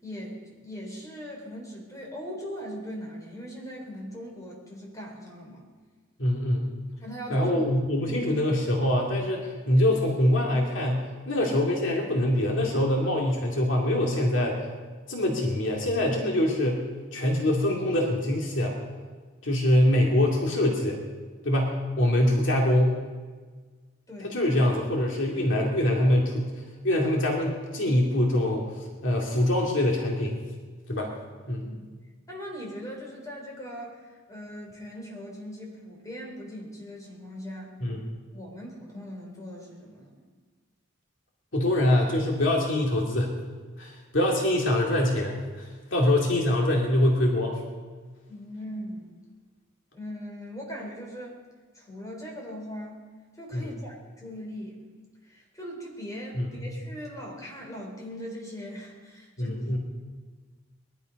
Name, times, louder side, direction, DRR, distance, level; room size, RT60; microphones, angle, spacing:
voice 1, 0.0-5.7 7.0-7.7 24.1-24.4 31.6-31.9 32.3-37.7 38.3-40.2 48.3-49.1 49.9-51.4 51.7-53.0 53.3-54.8 55.2-59.8, equal, 15° left, -1 dB, 3.9 m, -40 dB
voice 2, 6.2-6.7 7.3-14.6 15.1-16.8 17.1-18.8 19.4-21.0 21.4-23.0 24.2-28.7 29.0-30.4 30.9-31.1 31.5-31.7 37.8-38.0 41.5-43.3 43.8-47.6 53.5-53.7 56.4-56.7 59.4-59.8, left 1 dB, 65° left, -1 dB, 2.5 m, -24 dB
21.0 x 12.0 x 5.4 m, 1.5 s
head